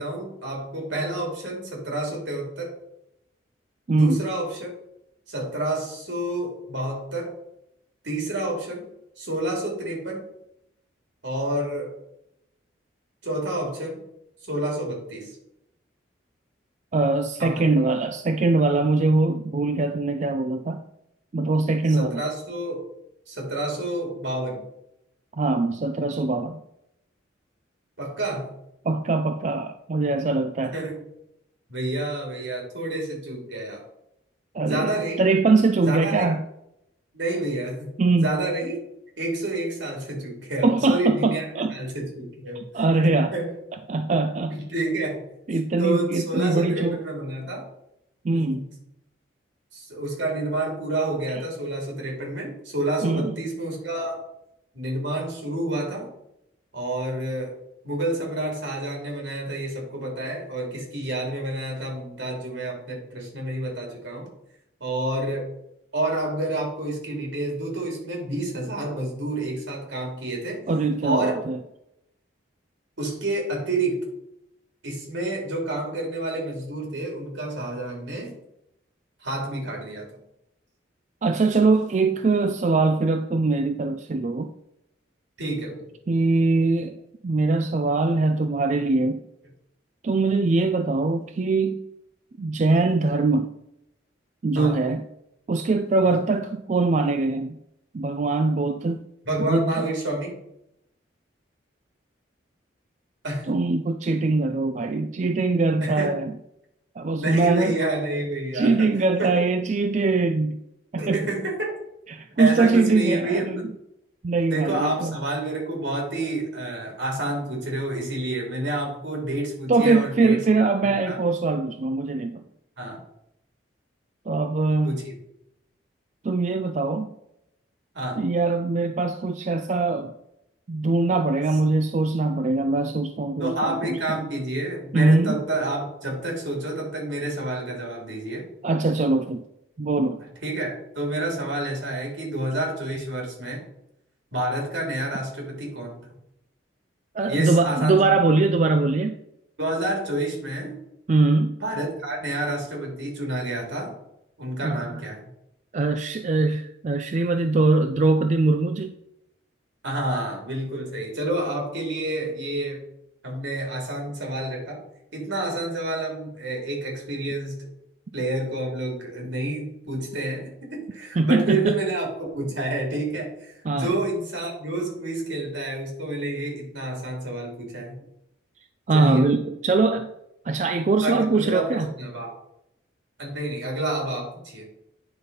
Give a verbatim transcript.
हूँ आपको। पहला ऑप्शन सत्रह सौ तिहत्तर, हम्म। दूसरा ऑप्शन सत्रह सौ बहत्तर, तीसरा ऑप्शन सोलह सौ तिरपन, और चौथा ऑप्शन सोलह सौ बत्तीस। आप सेकंड बताओ। वाला, सेकंड वाला मुझे वो भूल गया, तुमने क्या बोला था? मतलब वो सेकंड वाला। सत्रह सौ, सत्रह सौ बावन। हाँ, सत्रह सौ बावन। पक्का? पक्का पक्का, मुझे ऐसा लगता है। भैया भैया थोड़े से चूक गए आप। अरे, ज्यादा नहीं, तिरपन से चूक गए ज्यादा क्या? नहीं, नहीं भैया, हम्म। ज्यादा नहीं, एक सौ एक साल से चूक गए आप, सॉरी निन्यानवे साल से चूक गए अरे यार। आप। ठीक है। इतनी तो इतनी सोलह सौ बड़ी चूक। तिरपन में बना था। हम्म। उसका निर्माण पूरा हो गया था सोलह सौ तिरपन। में सोलह सौ हम्म। बत्तीस में उसका निर्माण शुरू हुआ था। और मुगल सम्राट शाहजहां ने बनाया था, ये सबको पता है। और किसकी याद में बनाया था, मुमताज, जो मैं अपने प्रश्न में ही बता चुका हूँ। और और अगर आपको इसकी डिटेल्स दूं तो इसमें बीस हजार मजदूर एक साथ काम किए थे। अरे क्या और बात है। उसके अतिरिक्त इसमें जो काम करने वाले मजदूर थे उनका शाहजहां ने हाथ भी काट दिया था। अच्छा चलो, एक सवाल फिर अब तुम मेरी तरफ से लो ठीक है। कि मेरा सवाल है तुम्हारे लिए। तो मुझे ये बताओ कि जैन धर्म जो है हाँ, उसके प्रवर्तक कौन माने गए हैं? भगवान बुद्ध? भगवान बुद्ध? महावीर स्वामी। तुम कुछ चीटिंग कर रहे हो भाई, चीटिंग करता है। अब वो सुना नहीं है ना, भैया, नहीं भैया। चीटिंग करता है ये, चीटिंग। कुछ तो ऐसा कुछ चीटिंग नहीं है। है भैया। अरे, नहीं देखो, भाई आप तो सवाल मेरे को बहुत ही अ, आसान पूछ रहे हो, इसीलिए मैंने आपको डेट्स तो पूछी है, फिर और फिर डेट्स। फिर अब मैं एक और सवाल पूछूंगा, मुझे नहीं पता। हाँ, तो अब पूछिए। तुम ये बताओ। हाँ, यार मेरे पास कुछ ऐसा ढूंढना पड़ेगा, मुझे सोचना पड़ेगा, मैं सोचता हूँ तो फिर तुम्हें आप एक पूछता काम हूँ। कीजिए, मेरे हम्म। तब तक आप जब तक सोचो तब तक मेरे सवाल का जवाब दीजिए। अच्छा चलो फिर, बोलो। ठीक है। तो मेरा सवाल ऐसा है कि दो हज़ार चौबीस वर्ष में भारत का नया राष्ट्रपति कौन था? अ, ये दोबा- आसान दोबारा सवाल। बोलिए, दोबारा बोलिए। दो हज़ार चौबीस में हम्म। भारत का नया राष्ट्रपति चुना गया था, उनका नाम क्या है? अ, श- अ, श्रीमती द्रौ- द्रौपदी मुर्मू जी। हाँ, बिल्कुल सही। चलो, आपके लिए ये हमने आसान सवाल रखा। इतना आसान सवाल हम ए, एक एक्सपीरियंस्ड प्लेयर को हम लोग नहीं पूछते हैं। बट फिर भी मैंने आपको पूछा है, ठीक है। जो हाँ इंसान रोज क्विज खेलता है उसको मैंने ये इतना आसान सवाल पूछा है। हाँ हाँ, चलिए, बिल्कुल चलो। अच्छा, एक और अग, सवाल पूछ रहे अगला हो क्या? प्रश्न अब आप। नहीं नहीं, अगला अब आप पूछिए।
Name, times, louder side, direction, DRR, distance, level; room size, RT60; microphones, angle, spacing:
voice 1, 0.0-2.7 3.9-4.7 5.3-7.3 8.0-8.8 9.2-10.2 11.2-11.9 13.2-14.0 14.4-15.4 17.4-17.6 22.0-22.8 23.3-24.7 28.0-28.5 30.7-30.9 31.7-33.9 34.6-35.2 35.8-36.3 37.1-38.8 39.2-43.5 44.5-45.2 45.8-47.6 48.3-48.7 49.7-54.2 54.7-56.1 56.7-57.5 57.8-64.3 64.8-65.5 65.9-70.6 71.0-71.4 73.0-74.1 74.8-78.3 79.2-80.1 85.4-85.9 94.5-94.8 96.0-96.2 99.2-100.3 103.2-103.5 105.8-106.1 107.1-108.9 109.2-109.4 111.0-111.7 112.4-113.6 114.5-120.7 121.1-121.2 122.8-123.0 124.8-125.2 127.9-128.2 133.4-138.4 140.4-143.6 144.3-146.0 147.3-148.1 149.6-150.7 151.6-153.9 154.4-155.2 159.8-162.8 163.2-164.8 165.1-167.7 168.1-178.0 178.9-179.3 181.0-182.3 183.2-184.6, right 1 dB, 75° right, -1 dB, 2.8 m, -29 dB
voice 2, 3.9-4.2 16.9-20.8 21.3-22.2 25.4-26.6 28.9-30.7 34.5-36.4 38.0-38.3 40.6-41.7 42.7-43.3 43.9-44.5 45.5-47.0 48.2-48.6 53.0-53.4 70.7-71.6 81.2-84.5 86.1-87.0 87.2-89.2 90.0-91.8 92.4-93.5 94.4-95.0 95.5-97.6 97.9-99.1 99.4-99.7 103.5-106.3 107.0-107.8 108.5-110.6 110.9-111.2 112.1-113.6 114.2-115.2 119.7-122.4 124.3-124.9 126.2-127.1 128.2-130.1 130.7-134.2 134.9-135.4 138.6-139.4 139.8-140.2 147.2-149.1 151.1-151.6 154.6-155.0 155.7-158.9 171.2-171.8 173.6-173.9 178.9-180.1 180.4-181.9, right 3 dB, 40° right, 8 dB, 0.4 m, -22 dB
9.6 x 4.0 x 5.3 m, 0.81 s
head